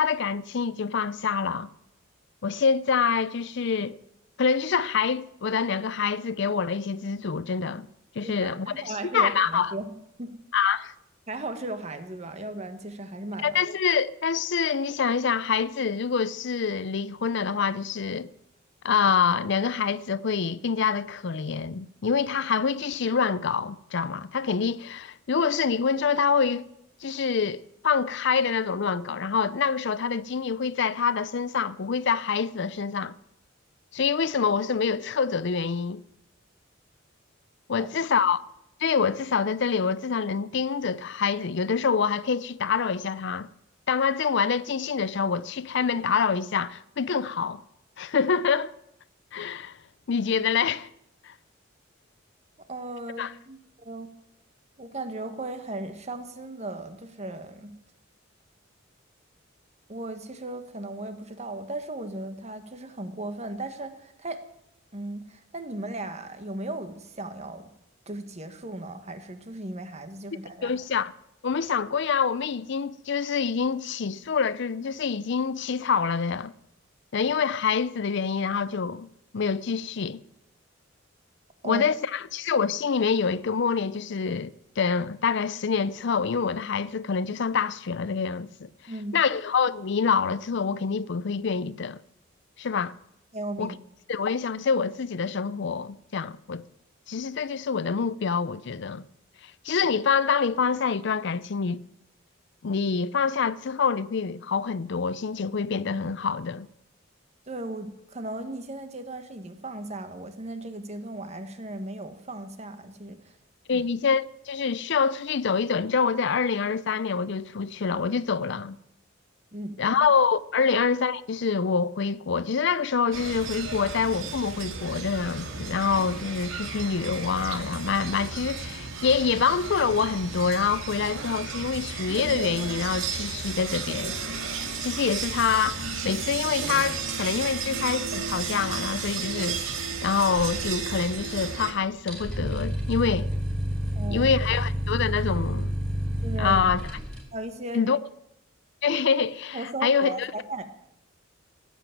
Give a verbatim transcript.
他的感情已经放下了。我现在就是可能就是孩我的两个孩子给我了一些资助，真的就是我的心态蛮好的啊。还好是有孩子吧，要不然其实还是蛮……但是但是你想一想，孩子如果是离婚了的话，就是啊、呃，两个孩子会更加的可怜，因为他还会继续乱搞，知道吗？他肯定如果是离婚之后，他会就是放开的那种乱搞，然后那个时候他的精力会在他的身上，不会在孩子的身上。所以为什么我是没有撤走的原因？我至少。对，我至少在这里，我至少能盯着孩子。有的时候我还可以去打扰一下他，当他正玩得尽兴的时候，我去开门打扰一下，会更好。你觉得嘞？呃，嗯，我感觉会很伤心的，就是我其实可能我也不知道，但是我觉得他就是很过分。但是他，嗯，那你们俩有没有想要？就是结束呢，还是就是因为孩子就是打架？有想，我们想过呀，我们已经就是已经起诉了，就是就是已经起草了的呀。然后因为孩子的原因，然后就没有继续。我在想，其实我心里面有一个默念，就是等大概十年之后，因为我的孩子可能就上大学了这个样子。嗯。那以后你老了之后，我肯定不会愿意的，是吧？我我我也想是我自己的生活，这样我。其实这就是我的目标，我觉得，其实你放，当你放下一段感情，你你放下之后，你会好很多，心情会变得很好的。对，我可能你现在阶段是已经放下了，我现在这个阶段我还是没有放下，其实。对，你现在就是需要出去走一走，你知道我在二零二三年我就出去了，我就走了。嗯。然后二零二三年就是我回国，其实那个时候就是回国带我父母回国这样子，然后就是出去旅游啊，然后蛮蛮其实也也帮助了我很多。然后回来之后是因为学业的原因，然后继续在这边。其实也是他每次，因为他可能因为最开始吵架嘛，然后所以就是，然后就可能就是他还舍不得，因为、嗯、因为还有很多的那种啊，还有一些很多。对，还有很多，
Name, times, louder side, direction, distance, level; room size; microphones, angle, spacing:
voice 1, 0.0-1.7 2.4-4.0 4.4-7.9 8.2-9.7 10.5-10.9 13.4-18.3 18.8-26.7 27.0-33.1 33.9-36.0 37.7-38.4 38.8-43.5 43.9-47.6 48.0-48.7 49.3-49.8 50.1-50.9 51.2-51.3 53.2-53.3 70.6-71.1 71.4-76.5 77.1-79.1 79.3-80.2 81.6-88.7 89.1-92.0 92.6-92.9 93.6-93.7 94.1-96.6 97.1-99.0 99.4-101.8 102.6-106.7 113.7-118.8 119.8-134.2 134.8-139.6 140.0-143.3 144.1-145.7 146.4-146.8 147.7-148.0 148.8-150.3, left 6 dB, 60° left, 0.5 m, -26 dB
voice 2, 8.2-9.9 10.2-10.3 11.3-13.6 37.8-37.9 52.7-54.1 54.8-57.8 59.9-64.5 64.9-67.7 68.1-70.7 81.6-81.9 88.9-89.2 93.3-93.8 107.5-113.3 113.7-113.8 119.5-120.0 143.9-144.3 146.2-146.6 147.3-147.9 149.5-150.7, right 2 dB, 35° right, 1.4 m, -36 dB
Crows Bells voices in Bkg Schwedagon, 123.1-141.7, right 5 dB, 85° right, 2.1 m, -33 dB
sound 1, 140.3-141.4 141.6-141.7 142.0-147.2, equal, 5° left, 4.3 m, -29 dB
16.5 x 8.2 x 9.0 m
head